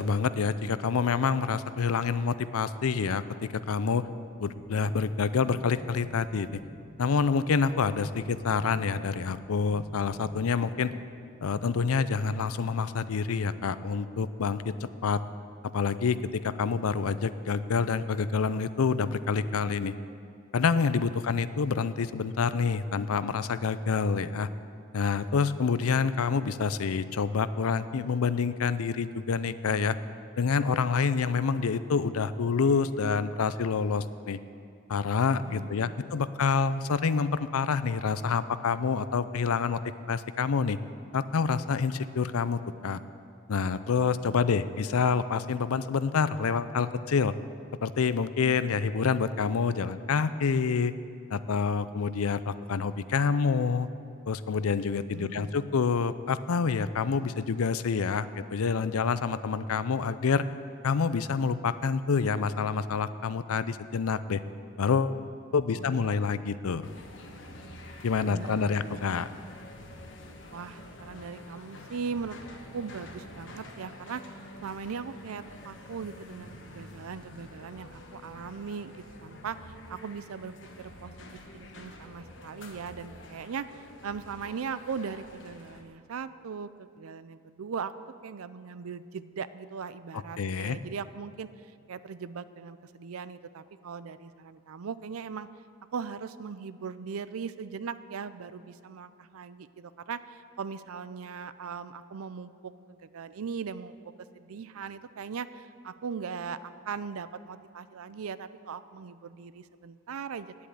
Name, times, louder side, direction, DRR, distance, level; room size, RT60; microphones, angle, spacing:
voice 1, 0.0-4.1 4.4-6.6 7.0-10.9 11.4-14.7 15.0-15.2 15.7-19.9 20.5-24.5 24.9-30.0 30.4-34.4 34.9-39.8 40.1-40.8 41.1-43.0 43.5-47.3 47.8-50.9 51.3-53.9 54.3-60.4 60.8-64.4 64.8-65.2 65.5-66.9 68.0-69.3 90.4-90.8, left 5 dB, 90° left, 14 dB, 0.5 m, -27 dB
sound 1, 4.3-12.5, equal, 5° left, 0.7 m, -51 dB
voice 2, 35.4-36.3 44.2-45.1 55.1-55.9 65.7-66.1 68.2-69.0 70.5-74.2 74.6-81.1 81.5-87.9 88.2-95.5 95.9-103.9 104.3-110.5, right 6 dB, 85° right, 14 dB, 0.5 m, -39 dB
sound 2, 66.8-85.8, left 1 dB, 60° left, 1.2 m, -47 dB
10.0 x 8.4 x 8.8 m, 2.4 s
head